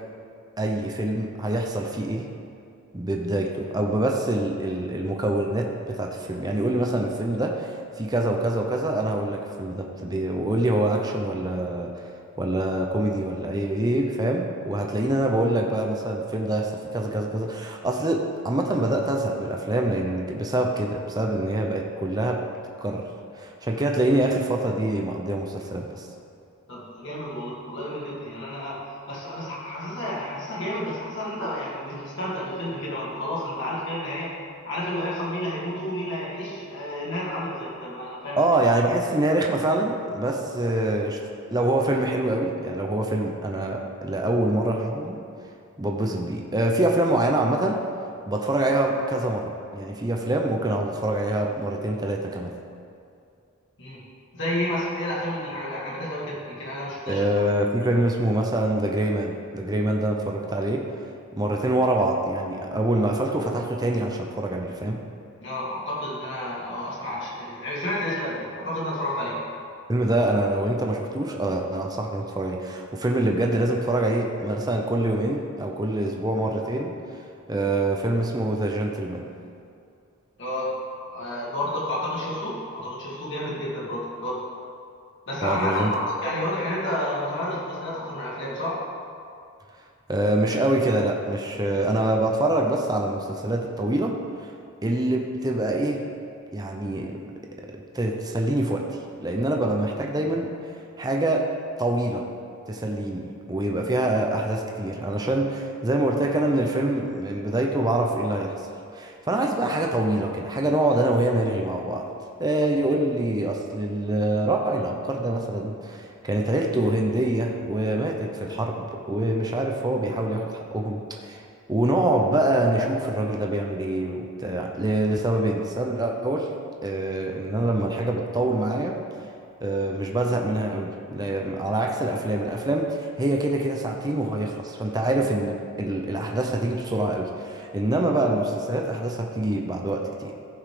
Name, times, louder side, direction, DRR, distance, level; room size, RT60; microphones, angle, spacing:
voice 1, 0.6-2.3 2.9-12.1 12.4-22.4 22.8-23.1 23.3-26.1 38.4-41.2 41.5-45.2 45.8-47.8 48.3-52.5 57.1-60.9 61.3-65.0 69.9-76.9 77.5-79.3 85.4-85.9 90.1-94.5 94.8-96.0 96.5-97.2 97.6-98.9 99.2-100.5 101.0-101.5 101.8-102.2 102.7-108.7 108.9-112.1 112.4-121.4 121.7-126.5 126.8-129.0 129.6-140.3, right 1 dB, 20° right, 1 dB, 0.7 m, -25 dB
voice 2, 26.7-34.3 34.6-38.4 53.8-54.0 54.3-57.4 65.4-69.4 80.4-80.7 81.0-84.4 85.3-88.8, left 1 dB, 60° left, -6 dB, 2.6 m, -30 dB
15.0 x 5.5 x 5.0 m, 2.5 s
head